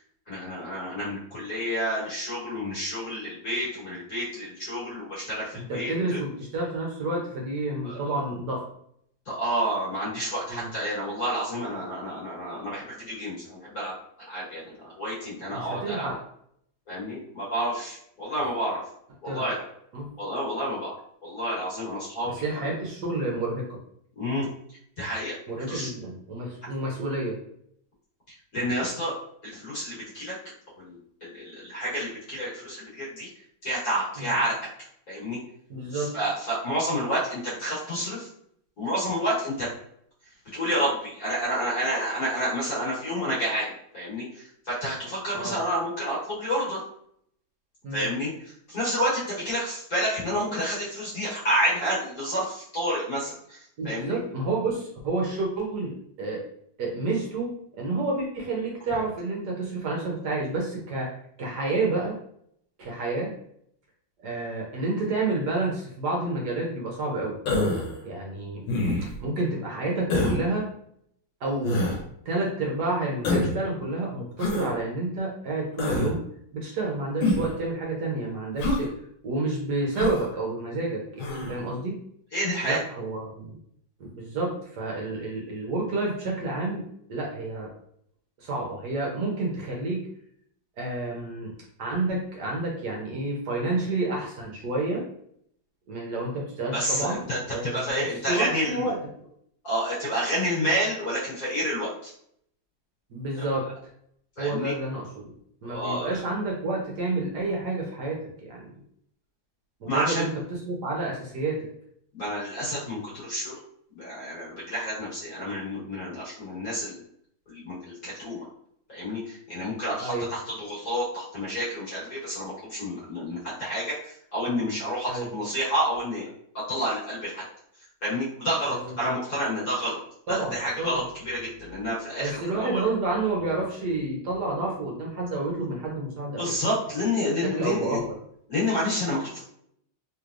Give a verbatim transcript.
أنا أنا أنا من الكلية للشغل، ومن الشغل للبيت، ومن البيت للشغل، وباشتغل في انت البيت. بتدرس وبتشتغل في نفس الوقت، فدي طبعا ضغط. ط آه، ما عنديش وقت مم. حتى. أنا والله العظيم أنا أنا أنا أنا أنا باحب الفيديو جيمز، أنا باحب ألعب ألعاب يعني، أنا هوايتي إن أنا مش أقعد ألعب. هتلحق. فاهمني؟ ما باعرفش، والله ما باعرف، والله. تلعب. مم. والله والله ما باعرف، والله العظيم أنا بس هي أصحابي. حياة الشغل مرهقة. إمم، دي حقيقة. مرهقة الش جدا ومس... ومسؤولية. لأن يا اسطى الفلوس اللي بتيجي لك، أو ال ال ال الحاجة اللي بتيجي لك، الفلوس اللي بتيجي لك دي فيها تعب، فيها مم. عرقك، فاهمني؟ ف بالظبط. فمعظم الوقت أنت بتخاف تصرف، ومعظم الوقت أنت بتقول يا ربي، انا انا انا انا انا, أنا مثلا انا في يوم انا جعان، فاهمني؟ فانت هتفكر مثلا اه. انا ممكن اطلب لي اوردر، مم. فاهمني؟ في نفس الوقت انت بيجي لك في بالك ان انا ممكن اخد الفلوس دي اعينها لظرف طارئ مثلا، فاهمني؟ بالظبط، ما هو بص، هو الشغل آه، آه، ميزته ان هو بيخليك تعرف ان انت تصرف على نفسك وانت عايز، بس ك... كحياة بقى، كحياة آه، ان انت تعمل بالانس في بعض المجالات بيبقى صعب قوي. يعني ممكن تبقى حياتك كلها او تلات ارباع الحياة فعلا كلها مقتصرة على ان انت قاعد طول اليوم بتشتغل، ما عندكش وقت تعمل حاجة تانية، ما عندكش. ومش بسببك او بمزاجك، فاهم قصدي؟ هي دي الحياه. لا هو بالظبط، فالورك لايف بشكل عام لا هي صعبة. هي ممكن تخليك آم، عندك عندك يعني ايه فاينانشلي احسن شوية من لو انت بتشتغلش بس طبعا. انت انت بتبقى آه، فا... انت بس غني واخد الم... وقتك. اه، تبقى غني المال ولكن فقير الوقت. بالظبط، هو ده فاهمني؟ اللي انا اقصده. ما بيبقاش اه، عندك وقت تعمل اي حاجة في حياتك يعني، ما مجرد عشان انت بتصرف على اساسياتك. ما انا للاسف من كتر الشغل ب- يعني بجيلي حالات نفسيه. انا من من الأش- من الناس ال- الم- الكتومه، فاهمني؟ يعني ممكن اتحط ايوه. تحت ضغوطات، تحت مشاكل ومش عارف ايه، بس انا ما اطلبش من من حد حاجه، او اني مش هروح اطلب ايوه نصيحه، او اني اطلع اللي في قلبي لحد، فاهمني؟ وده غلط، انا بالظبط. مقتنع ان ده غلط، ده دي طبعا حاجه طبعا. غلط كبيره جدا، لانها في الاخر بس وفي الواحد الاول. غصب عنه ما بيعرفش يطلع ضعفه قدام حد او يطلب من حد مساعدة او بالظبط، لان لان بشكل او لان باخر. لان معلش انا مكتوب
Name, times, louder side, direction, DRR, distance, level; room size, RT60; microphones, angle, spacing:
voice 1, 0.3-6.2 7.8-8.2 9.3-13.9 14.2-16.1 16.9-18.8 19.2-19.5 20.2-21.0 21.2-22.7 24.2-24.5 25.0-25.3 25.7-25.9 28.5-29.2 29.4-30.3 30.8-31.0 31.2-33.3 33.6-34.5 35.1-35.4 35.9-38.3 38.8-39.7 40.5-43.7 43.9-46.8 47.9-48.3 48.7-54.2 82.3-82.8 96.7-97.4 97.7-98.9 99.6-102.1 103.4-103.5 104.4-104.7 105.7-106.2 109.9-110.3 112.1-113.6 113.9-117.0 117.5-118.4 118.9-126.3 126.5-127.4 128.0-130.0 130.3-132.8 136.4-138.0 138.5-139.4, equal, 50° left, -7 dB, 1.5 m, -29 dB
voice 2, 5.5-8.6 10.5-10.7 15.5-16.2 19.2-19.4 19.9-20.1 22.2-23.8 25.5-27.4 34.2-34.3 35.7-36.1 45.3-45.6 47.8-48.1 53.8-56.4 56.8-57.5 57.8-61.1 61.4-62.2 62.8-63.3 64.2-67.4 68.0-68.7 69.2-70.7 71.4-71.8 72.2-76.2 76.5-78.9 79.2-82.0 82.6-83.6 84.0-87.7 88.4-90.0 90.8-91.5 91.8-95.0 95.9-99.0 103.1-103.6 104.4-105.3 105.6-108.7 109.8-111.7 120.0-120.3 125.1-125.3 130.3-131.0 132.2-136.6 137.0-137.1 137.4-138.0, right 2 dB, 65° right, -2 dB, 1.1 m, -29 dB
Human voice, 67.5-67.9 68.7-69.2 70.1-70.4 71.6-72.0 73.2-73.6 74.4-74.7 75.8-76.1 77.2-77.6 78.6-78.8 80.0-80.3 81.2-81.5, left 2 dB, 85° left, 1.5 m, -25 dB
3.4 x 3.1 x 2.5 m, 0.68 s
omnidirectional pair, 2.3 m